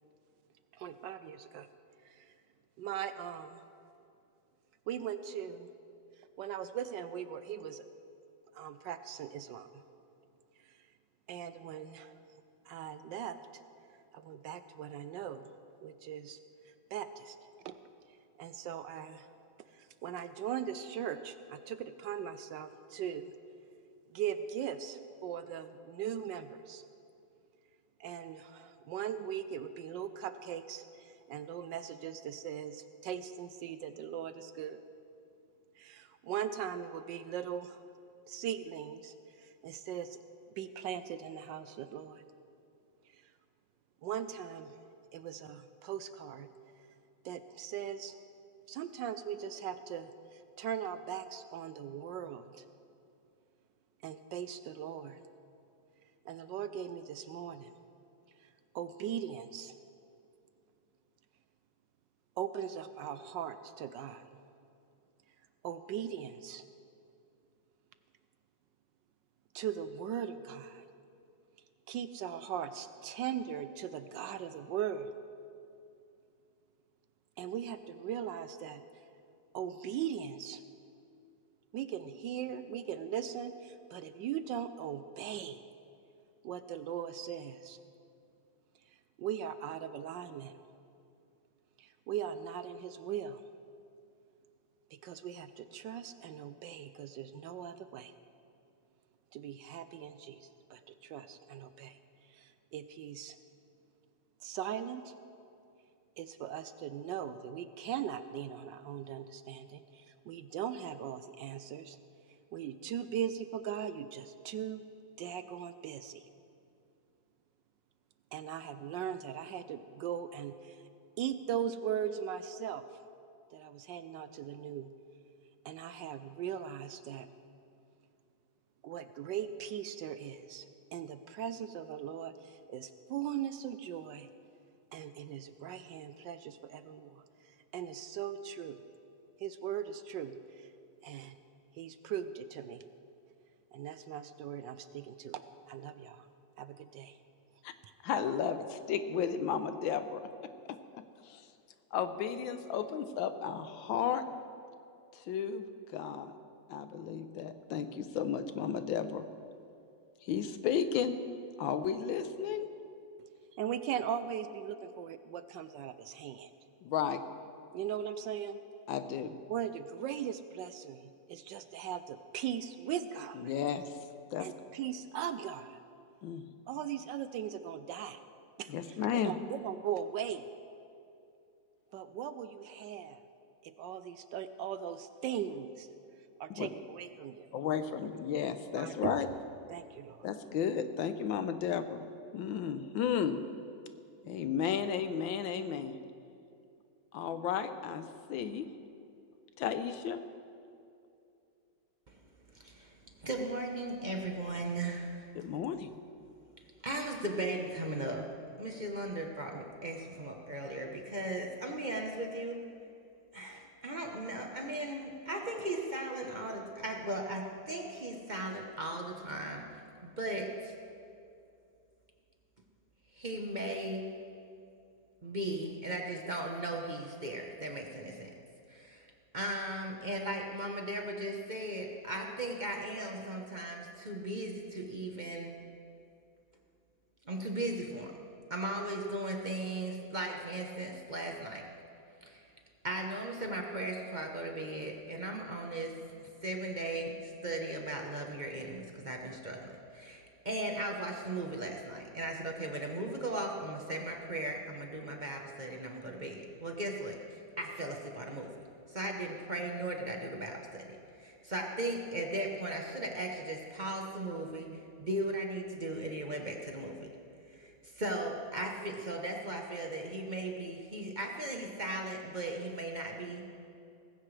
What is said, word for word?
twenty-five years ago. My, um, we went to, when I was with him, we were, he was um, practicing Islam. And when I left, I went back to what I know, which is Baptist. And so I, when I joined this church, I took it upon myself to give gifts for the new members. And one week it would be little cupcakes and little messages that says, taste and see that the Lord is good. One time it would be little seedlings and says, be planted in the house of the Lord. One time it was a postcard that says, sometimes we just have to turn our backs on the world and face the Lord. And the Lord gave me this morning, obedience opens up our hearts to God. Obedience to the Word of God keeps our hearts tender to the God of the Word. And we have to realize that obedience, we can hear, we can listen, but if you don't obey what the Lord says, we are out of alignment. We are not in His will, because we have to trust and obey, because there's no other way to be happy in Jesus but to trust and obey. If He's silent, it's for us to know that we cannot lean on our own understanding. We don't have all the answers. When you're too busy for God, you're just too daggone busy. And I have learned that I had to go and eat those words myself that I was handing out to the new. And I have realized that what great peace there is in the presence of the Lord is fullness of joy, and in His right hand pleasures forevermore. And it's so true. His word is true, and He's proved it to me. And that's my story, and I'm sticking to it. I love y'all. Have a good day. I love it. Stick with it, Mama Deborah. Obedience opens up our heart to God. I believe that. Thank you so much, Mama Deborah. He's speaking. Are we listening? And we can't always be looking for it, what comes out of His hand. Right. You know what I'm saying? I do. One of the greatest blessings is just to have the peace with God. Yes. That's and the peace of God. Mm. All these other things are going to die. Yes, ma'am. They're going to go away. But what will you have if all these th- all those things are taken away from you? Away from you. Yes, that's right. Thank you, Lord. That's good. Thank you, Mama Deborah. Mm-hmm. Amen, amen, amen. All right, I see. Taisha. Good morning, everyone. Good morning. I was debating coming up. Miss Yolanda brought me, asked me to come up earlier because, I'm going to be honest with you, I don't know. I mean, I think he's silent all the time. Well, I think he's silent all the time, but he may be, and I just don't know he's there, if that makes any sense. Um, and like Mama Deborah just said, I think I am sometimes too busy to even, I'm too busy for him. I'm always doing things, like for instance, last night. I normally say my prayers before I go to bed, and I'm on this seven-day study about loving your enemies because I've been struggling. And I was watching a movie last night, and I said, okay, when the movie go off, I'm going to say my prayer, I'm going to do my Bible study, and I'm going to go to bed. Well, guess what? I fell asleep on the movie. So I didn't pray, nor did I do the Bible study. So I think at that point, I should have actually just paused the movie, did what I need to do, and then went back to the movie. So I feel, so that's why I feel that he may be, he, I feel like he's silent, but he may not be.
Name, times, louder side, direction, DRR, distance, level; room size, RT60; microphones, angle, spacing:
voice 1, 0.7-1.7 2.0-2.3 2.8-3.6 4.9-5.7 6.4-7.9 8.5-9.7 10.6-10.7 11.3-12.1 12.7-13.4 14.1-15.4 15.8-16.4 16.9-17.4 17.6-17.8 18.4-19.3 19.7-23.3 24.1-26.8 28.0-34.8 35.8-37.8 38.3-40.2 40.5-42.2 44.0-44.8 45.1-46.5 47.2-48.2 48.7-52.6 54.0-55.2 56.2-57.7 58.7-59.8 62.4-64.2 65.6-66.6 69.5-70.8 71.9-75.1 77.4-78.8 79.5-80.6 81.7-85.6 86.4-87.8 89.2-90.5 91.8-93.4 94.9-98.1 99.3-102.0 102.3-103.4 104.4-105.1 106.2-112.0 112.5-114.8 115.2-116.2 118.3-120.8 121.2-122.9 123.5-124.9 125.6-127.3 128.8-130.7 130.9-134.3 134.9-138.8 139.4-140.7 141.0-141.4 141.8-142.8 143.7-146.3 146.6-147.2 163.5-166.5 167.7-168.6 169.5-173.5 174.4-175.8 176.7-178.2 178.6-180.4 181.9-183.2 183.6-185.9 186.4-187.5 188.7-189.2 189.7-190.3, right 9 dB, 75° right, 11 dB, 1.2 m, -39 dB
voice 2, 148.0-150.2 150.7-150.8 151.3-151.4 151.9-154.2 155.1-155.6 155.9-156.3 156.7-159.2 160.2-161.2 161.6-162.7 166.8-167.2 168.9-169.3 173.4-173.9 174.3-174.5 176.2-176.4 178.7-179.3 186.5-186.7 187.5-189.3 190.2-192.0 192.3-193.4 194.2-196.0 197.1-198.7 199.6-200.2 205.3-205.9, left 8 dB, 90° left, 11 dB, 1.5 m, -33 dB
voice 3, 202.5-205.5 206.8-208.3 208.6-212.6 213.3-219.6 220.0-220.7 223.1-224.1 225.2-228.3 228.7-229.1 229.3-235.6 237.2-238.1 238.5-241.7 242.2-242.5 242.8-246.0 246.4-258.5 258.9-267.1 267.5-273.5, right 1 dB, 35° right, 1 dB, 0.8 m, -37 dB
19.0 x 15.5 x 3.3 m, 2.6 s
omnidirectional pair, 2.1 m